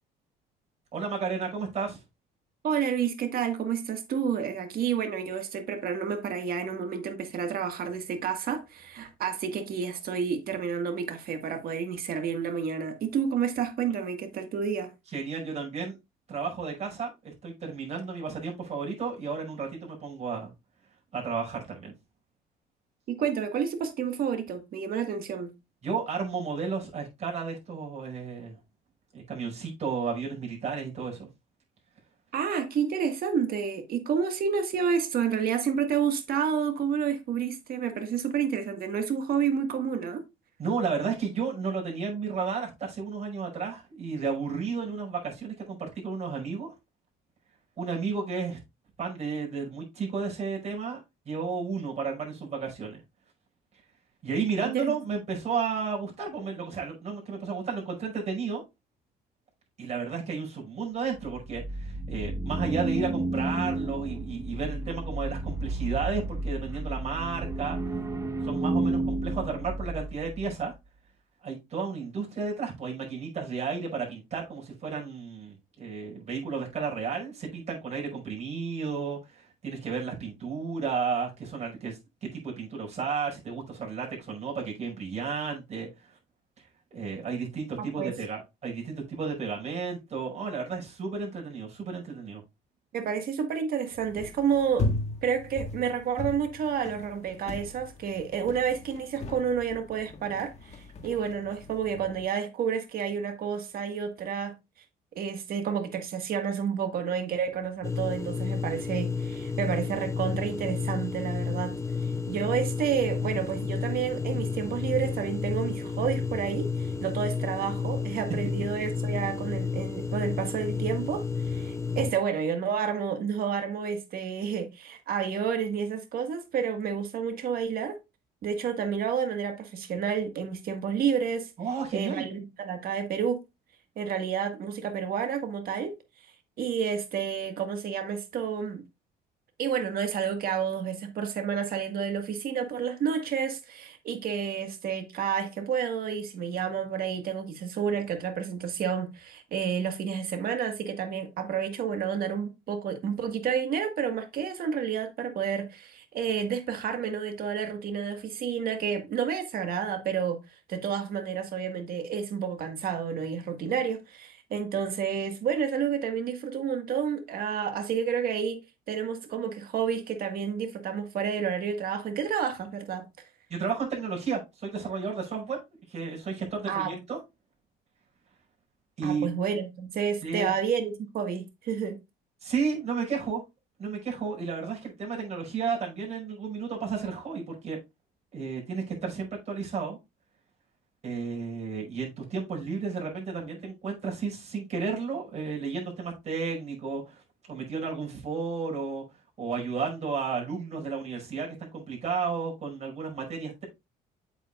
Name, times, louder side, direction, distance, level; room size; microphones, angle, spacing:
voice 1, 0.9-2.0 15.1-15.9 16.3-20.5 21.1-21.9 25.8-28.6 29.1-31.3 40.6-46.7 47.8-48.6 49.0-51.0 51.3-53.0 54.2-58.6 59.8-67.8 68.4-70.7 71.4-82.0 82.3-86.2 86.6-92.4 131.6-132.2 173.5-175.6 175.9-177.2 179.0-179.3 180.2-180.5 182.4-183.4 183.8-187.8 188.3-190.0 191.0-197.2 197.5-199.0 199.4-203.6, right 5 dB, 40° right, 5.7 m, -33 dB
voice 2, 2.6-14.9 23.1-25.5 32.3-40.2 54.6-54.9 87.8-88.1 92.9-94.9 95.2-104.5 105.2-111.7 112.3-128.0 128.4-131.5 131.9-133.4 134.0-135.9 136.6-138.8 139.6-160.4 160.7-168.6 168.9-173.1 176.7-176.9 179.0-182.0, right 7 dB, 60° right, 1.8 m, -30 dB
sound 1, 61.2-70.5, right 2 dB, 20° right, 1.2 m, -31 dB
sound 2, 93.9-102.2, left 2 dB, 40° left, 1.7 m, -37 dB
sound 3, 107.8-122.1, left 5 dB, 15° left, 0.7 m, -31 dB
8.0 x 7.7 x 2.5 m
cardioid pair, 110°, 17 cm